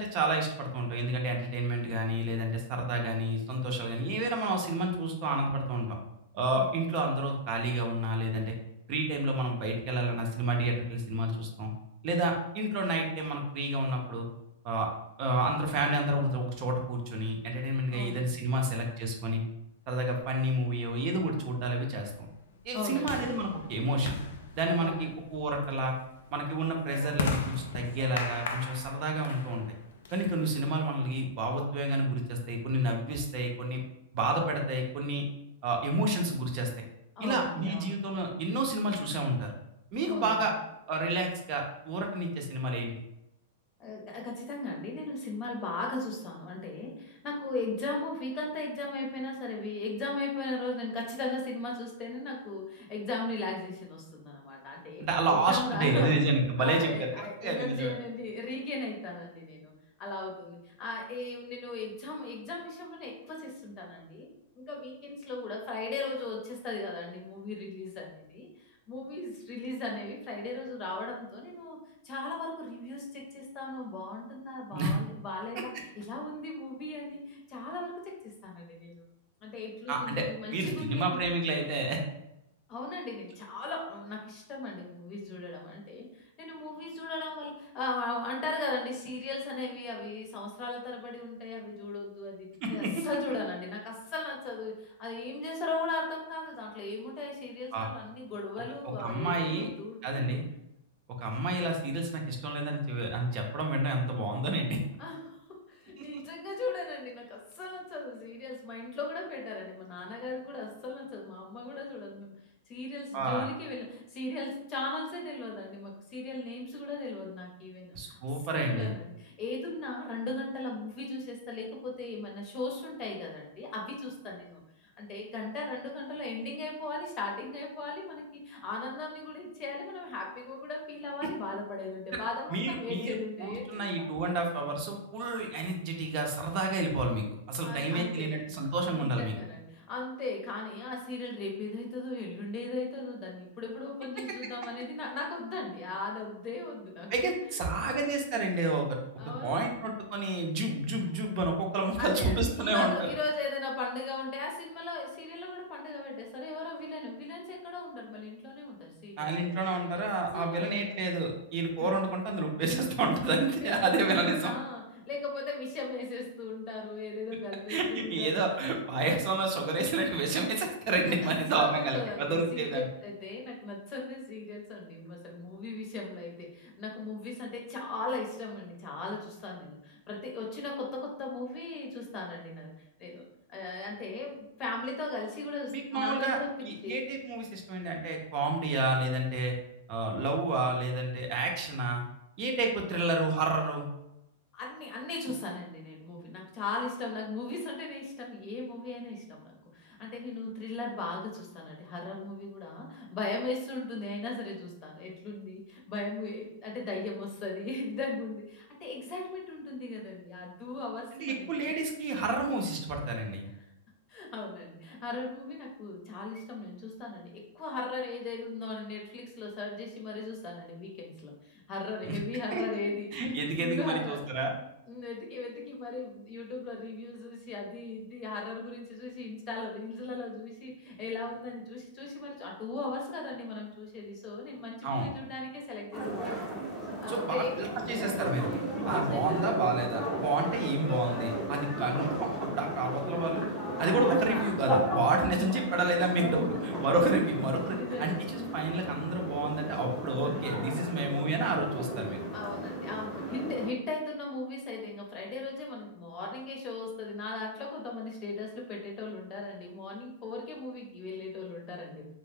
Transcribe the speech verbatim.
చాలా ఇష్టపడుతూ ఉంటాం. ఎందుకంటే ఎంటర్‌టైన్‌మెంట్ గాని, లేదంటే సరదా గాని, సంతోషాలు గాని, ఏవైనా మనం ఆ సినిమాని చూస్తూ ఆనందపడుతూ ఉంటాం. ఆహ్, ఇంట్లో అందరూ ఖాళీగా ఉన్నా, లేదంటే ఫ్రీ టైమ్‌లో మనం బయటికెళ్ళాలన్నా సినిమా థియేటర్‌కెళ్ళి సినిమాలు చూస్తాం. లేదా ఇంట్లో నైట్ టైమ్ మనం ఫ్రీగా ఉన్నప్పుడు ఆహ్, ఆహ్, అందరూ ఫ్యామిలీ అందరూ ఒక ఒక చోట కూర్చొని ఎంటర్‌టైన్‌మెంట్‌గా అవును. ఏదైనా సినిమా సెలెక్ట్ చేసుకొని, సరదాగా ఫన్నీ మూవీయో ఏదో ఒకటి చూడ్డాలవి చేస్తాం. ఈ సినిమా అవునండి. అనేది మనకొక ఎమోషన్. దాన్ని మనకి ఒక ఊరటలా, మనకి ఉన్న ప్రెషర్‌లన్నీ కొంచెం తగ్గేలాగా, కొంచెం సరదాగా ఉంటూ ఉంటాయి. కానీ కొన్ని సినిమాలు మనల్ని భావోద్వేగానికి గురిచేస్తాయి. కొన్ని నవ్విస్తాయి, కొన్ని బాధపెడతాయి, కొన్ని ఆహ్, ఎమోషన్స్‌కి గురిచేస్తాయి. ఇలా అవునండి. మీ అవును. జీవితంలో ఎన్నో సినిమాలు చూసే ఉంటారు. మీకు అవును. బాగా ఆహ్, రిలాక్స్‌గా ఊరటనిచ్చే సినిమాలేంటి? ఆహ్, క ఖచ్చితంగా అండి. నేను సినిమాలు బాగా చూస్తాను. అంటే నాకు ఎగ్జామ్ వీకంతా ఎగ్జామ్ అయిపోయినా సరే, వి ఎగ్జామ్ అయిపోయిన రోజు నేను ఖచ్చితంగా సినిమా చూస్తేనే నాకు ఎగ్జామ్ రిలాక్సేషన్ వస్తుందనమాట. అంటే అంటే ఆ ఎగ్జామ్ లాస్ట్ రా డే అది నిజానికి ఆ! భలే ఎ చెప్పారు. ఆహ్, కరెక్ట్‌గా అది ఎనర్జీ నిజమే. అనేది రీగెయిన్ అయితానండి నేను. అలా అవుతుంది. ఆహ్, ఈ నేను ఎగ్జామ్, ఎగ్జామ్ విషయంలోనే ఎక్కువ చేస్తుంటానండి. ఇంకా వీకెండ్స్‌లో గూడా ఫ్రైడే రోజు వచ్చేస్తది గదండీ మూవీ రిలీజ్ అనేది. మూవీస్ రిలీజ్ అనేవి ఫ్రైడే రోజు రావడంతో నేను చాలా వరకు రివ్యూస్ చెక్ చేస్తాను. బావుంటుందా? బాలే బాలేదా? ఎలా ఉంది మూవీ అని చాలా వరకు చెక్ చేస్తానండి నేను. అంటే ఆ! ఎట్లుంది అంటే మూవీ మీరు సినిమా మంచిగుంది. ప్రేమికులైతే అవునండి. నేను చాలా నాకిష్టమండి మూవీస్ జూడడం అంటే. నేను మూవీస్ జూడడం వల్ల ఆహ్, అంటారు గదండీ సీరియల్స్ అనేవి అవి సంవత్సరాల తరబడి ఉంటాయి. అవి జూడొద్దు అది. అది అస్సలు జూడనండి. నాకస్సలు నచ్చదు. అది ఏం జేస్తారో గూడా అర్థం కాదు. దాంట్లో ఏముంటాయి ఆ! సీరియల్స్‌లలో అన్ని ఒక గొడవలు, ఒక ఆహ్, అమ్మాయి ఎతుకులు, దూడులు. కాదండి. ఒక అమ్మాయి ఇలా సీరియల్స్ నాకిష్టం లేదని చె అని చెప్పడం వినడం ఎంత బావుందోనండి. ఆ! నిజంగా చూడనండి. నాకస్సలు నచ్చదు సీరియల్స్. మా ఇంట్లో గూడా పెట్టారండి. మా నాన్నగారికి కూడా అస్సలు నచ్చదు. మా అమ్మ గూడా చూడదు. మేము సీరియల్స్ ఆ! జోలికే వెళ్ళం. సీరియల్స్ ఛానల్సే తెలవదండి మాకు. సీరియల్ నేమ్స్ గూడా తెలవదు నాకు ఈవెన్. అస్సలు సూపరండి. చూడనండి. ఏదున్నా రెండు గంటల మూవీ చూసేస్తా. లేకపోతే ఏమన్నా షోస్ ఉంటాయి గదండీ! అవి చూస్తా నేను. అంటే గంట, రెండు గంటలో ఎండింగ్ అయిపోవాలి, స్టార్టింగ్ అయిపోవాలి. మనకి ఆనందాన్ని గూడా ఇచ్చేయాలి. మనం హ్యాపీగా గూడా ఫీల్ అవ్వాలి. బాధపడేదుంటే బాధ మీరు పడతాం. మీరు ఏడ్చేదుంటే కూర్చున్న ఈ ఏడ్చేస్తాం. రెండు ½ అవర్స్ ఫుల్ ఎనర్జిటిక్‌గా సరదాగా ఎళ్ళిపోవాలి మీకు. అసలు అన్ టైమే అంతే. తెలియనట్టు సంతోషంగా ఉండాలి మీకు. నిజంగానండి. అంతే. కానీ ఆ సీరియల్ రేపేదైతదో, ఎల్లుండి ఏదైతదో, దాన్ని ఎప్పుడెప్పుడు ఓపెన్ చేసి చూద్దాం అనేది నా నాకొద్దండి. అదొద్దే వద్దు నాకు. పైగా సాగదీస్తారండి. ఒక ఒక పాయింట్ అవునండి. పట్టుకొని జుప్ జుప్ జుప్ అని ఒక్కొక్కలు ముక్కలు అదే. చూపిస్తూనే ఈరోజు ఉంటారు. ఈరోజు ఏదైనా పండుగ ఉంటే ఆ సినిమాలో సీరియల్‌లో కూడా పండుగ పెట్టేస్తారు. ఎవరో విలన్, విలన్స్ ఎక్కడో ఉంటారు. మళ్ళీ ఇంట్లోనే ఉంటారు ఆళ్ళు సీరియల్‌లో. ఇంట్లోనే ఉంటారు. ఆ విలన్ సీరియల్‌లో. ఏట్లేదు. ఈళ్ళు కూర వండుకుంటే అందులో ఉప్పేసేస్తా ఉంటది అంతే. అదే విలనిజం. ఆ! లేకపోతే విషం వేసేస్తూ ఉంటారు. ఏదేదో కలిపేస్తూ ఉంటారు. ఏదో పాయసంలో షుగరేసినట్టు విషం వేసేస్తారండి మరీ దారుణంగా ఎక్కడ అస్సలుండదండి. దొరుకుతాయి దాన్ని. సీరియల్స్ అయితే నాకు నచ్చనిదే సీరియల్స్ అండి. అసలు మూవీ విషయంలో అయితే. నాకు మూవీస్ అంటే చాలా ఇష్టమండి. చాలా చూస్తాను నేను. ప్రతి వచ్చిన కొత్త కొత్త మూవీ చూస్తానండి న నేను. ఆహ్, అంటే ఫ్యామిలీతో కలిసి గూడా చూస్తా. మీకు మా మామూలుగా నాన్నకి కూడా ఏ పిచ్చి. ఏ టైప్ మూవీస్ ఇష్టమండి? అంటే కామెడీయా? లేదంటే ఆహ్, లవ్వా? లేదంటే యాక్షనా? ఏ టైపు థ్రిల్లరు, హారరు? అన్ని, అన్నీ చూస్తానండి నేను మూవీ. నాకు చాలా ఇష్టం. నాకు మూవీస్ అంటేనే ఇష్టం. ఏ మూవీ అయినా ఇష్టం నాకు. అంటే నేను థ్రిల్లర్ బాగా చూస్తానండి. హర్రర్ మూవీ గూడా భయమేస్తుంటుంది. అయినా సరే చూస్తాను. ఎట్లుంది? భయం ఎ అంటే దయ్యమొస్తది. నిజంగుంది. అంటే ఎక్సైట్‌మెంట్ ఉంటుంది గదండీ! ఆ రెండు అవర్స్ అంటే ఎక్కువ మనకి. లేడీస్‌కి హారర్ మూవీస్ ఇష్టపడతారండి. అవునండి. హారర్ మూవీ నాకు చాలా ఇష్టం. నేను చూస్తానండి. ఎక్కువ హర్రర్ ఏదేది ఉందో అని నెట్‌ఫ్లిక్స్‌లో సెర్చ్ జేసి మరీ చూస్తానండి వీకెండ్స్‌లో. హర్రర్ హెవీ హర్రర్ ఏది? ఫుల్ ఎందుకెందుకు మరి హర్రర్. చూస్తారా? హ్మ్. వెతికి, వెతికి మరి యూట్యూబ్‌లో రివ్యూస్ జూసి అది, ఇది హారర్ గురించి చూసి, ఇన్‌స్టాలో రీల్స్‌లలో జూసి, ఎలా ఉందని చూసి, చూసి మరి ఆ రెండు అవర్స్ కదండీ మనం చూసేది. సో, నేను మంచి మూవీ అవును. చూడడానికే సెలెక్ట్ చేసుకుంటాను. సో, ఆహ్, బాగా బ్రేక్ ఫిల్టర్ చేసేస్తారు మీరు. ఆ! బావుందా? నిజంగానే. బాలేదా? బావుంటే ఏం బావుంది? అది కన్ఫర్మ్ అప్పుడు ఆ అవతల వాళ్ళు అది కూడా ఒక రివ్యూ కాదు. వాడు నిజం చెప్పాడా లేదా మీకు మరొక రివ్యూ, మరొక రివ్యూ అన్నీ చూసి ఫైనల్‌గా అందరూ బావుందంటే అప్పుడు okay. This is my movie అని ఆ రోజు చూస్తారు మీరు. అవునండి. అవును. హిట్ హిట్ అయితున్న మూవీస్ అయితే ఇంక ఫ్రైడే రోజే మనకి మార్నింగే షో వస్తది. నా దాంట్లో కొంతమంది స్టేటస్‌లు పెట్టేటోళ్ళుంటారండి. మార్నింగ్ 4కే మూవీకి వెళ్ళేటోళ్ళుంటారండి.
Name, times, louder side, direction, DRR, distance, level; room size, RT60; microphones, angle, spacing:
voice 1, 0.0-6.0 6.3-8.5 8.9-11.7 12.0-14.3 14.6-14.9 15.2-19.4 19.9-22.3 22.7-24.2 24.6-25.9 26.3-29.6 30.1-33.8 34.1-35.2 35.6-36.7 37.2-39.5 39.9-40.5 40.9-42.9 55.0-57.9 74.7-74.9 79.9-80.2 80.5-82.0 92.6-92.9 97.7-97.9 99.0-99.7 100.0-100.4 101.2-104.8 106.0-106.2 113.1-113.5 117.9-118.9 132.5-139.3 147.1-149.0 149.4-152.9 159.2-164.5 167.7-172.9 185.7-186.4 186.6-189.5 189.9-192.0 192.4-193.9 211.2-213.5 222.0-222.2 222.5-222.6 223.1-224.5 234.8-235.1 237.1-238.5 238.8-243.4 243.8-252.2, right 2 dB, 45° right, 2 dB, 0.6 m, -30 dB
voice 2, 17.9-18.4 22.7-23.3 24.8-25.1 30.6-30.8 37.2-38.0 40.1-40.6 43.8-56.2 56.6-64.3 64.6-68.5 68.9-71.8 72.0-79.0 79.4-81.2 82.7-100.4 105.0-112.3 112.7-118.2 118.5-134.2 137.6-138.5 138.8-148.0 149.2-149.8 152.0-159.9 160.3-161.0 161.8-161.9 163.5-168.4 168.7-168.9 171.0-171.3 171.6-182.7 183.0-183.2 183.5-186.5 186.8-186.9 194.5-211.8 214.1-224.2 224.9-236.6 237.0-237.5 237.7-237.8 238.9-239.5 240.5-240.8 241.8-242.1 245.9-246.3 247.7-248.2 252.3-262.0, left 3 dB, 35° left, -1 dB, 0.8 m, -38 dB
sound 1, 20.4-30.7, left 4 dB, 80° left, 0.3 m, -39 dB
sound 2, 235.9-253.7, right 1 dB, 5° right, 0.7 m, -34 dB
2.2 x 2.0 x 3.2 m, 0.84 s
hypercardioid pair, 130°, 0 cm